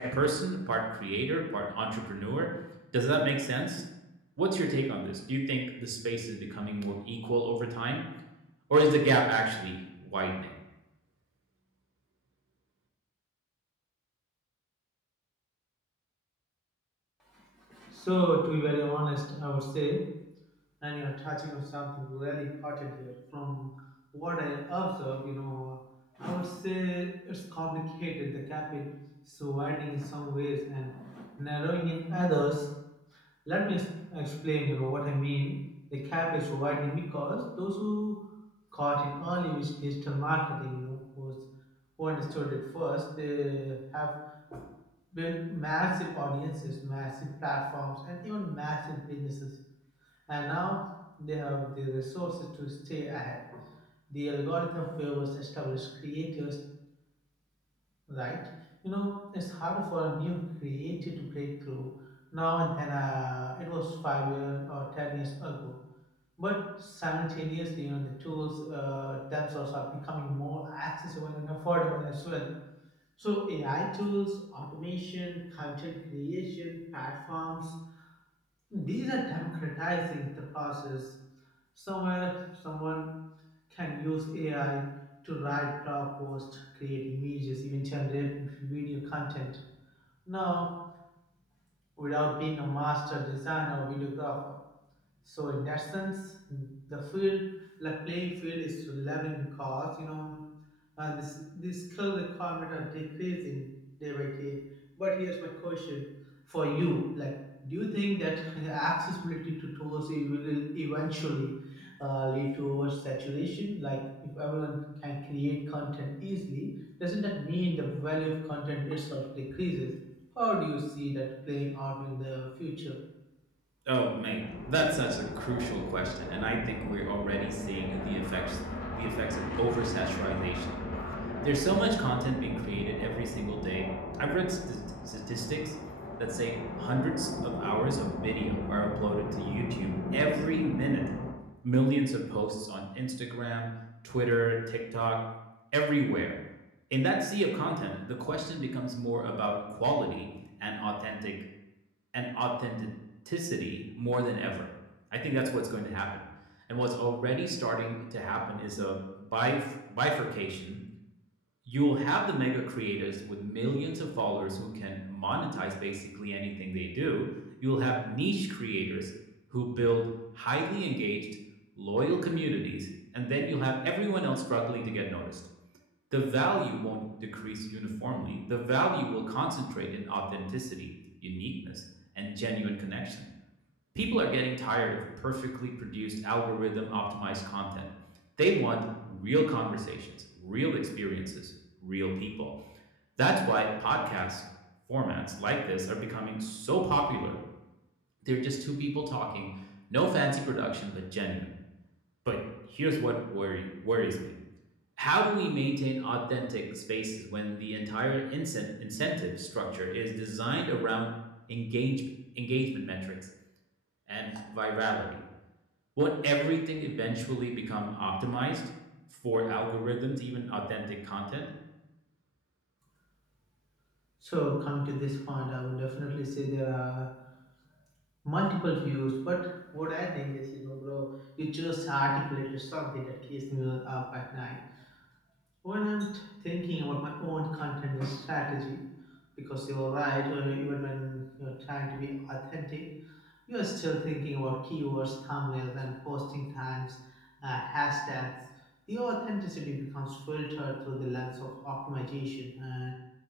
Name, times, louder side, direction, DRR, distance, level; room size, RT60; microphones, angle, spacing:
voice 1, 0.0-2.5 2.9-3.8 4.4-8.0 8.7-10.5 123.9-128.6 129.0-130.8 131.4-133.9 134.2-135.7 136.2-141.0 141.6-143.7 144.0-145.2 145.7-146.3 146.9-150.3 150.6-151.3 152.1-152.9 153.3-154.7 155.1-156.2 156.7-160.8 161.7-167.3 167.6-169.1 169.5-170.1 170.4-171.3 171.8-172.9 173.1-175.4 176.1-180.9 181.2-181.8 182.2-183.3 184.0-187.9 188.4-190.1 190.3-191.5 191.8-192.5 193.2-194.4 194.9-197.4 198.3-199.5 199.9-201.5 202.3-202.4 202.7-204.4 205.0-211.1 211.5-212.0 212.4-213.2 214.1-215.2 216.0-218.6 219.2-221.5, right 2 dB, 75° right, 3 dB, 0.5 m, -31 dB
voice 2, 17.7-20.0 20.8-23.7 24.1-25.8 26.1-28.8 29.3-32.7 33.5-33.8 34.1-35.6 35.9-38.2 38.7-41.3 42.0-44.1 44.5-44.6 45.1-49.5 50.3-50.8 51.2-53.6 54.1-56.6 58.1-58.4 58.8-61.9 62.3-65.7 66.4-72.4 73.2-78.1 78.7-81.1 81.8-82.4 82.6-83.1 83.7-84.8 85.2-89.5 90.3-90.7 92.0-94.5 95.3-97.4 97.8-100.4 101.0-103.7 104.0-104.6 105.0-106.0 106.5-107.3 107.6-114.8 115.0-116.7 117.0-119.9 120.4-123.0 224.2-227.1 228.2-231.0 231.4-234.6 235.6-238.8 239.4-242.8 243.5-246.8 247.4-248.3 248.9-252.9, equal, ahead, -8 dB, 1.2 m, -34 dB
sound 1, 124.4-141.3, left 2 dB, 45° left, 0.5 m, -37 dB
4.1 x 2.6 x 4.1 m, 0.90 s
head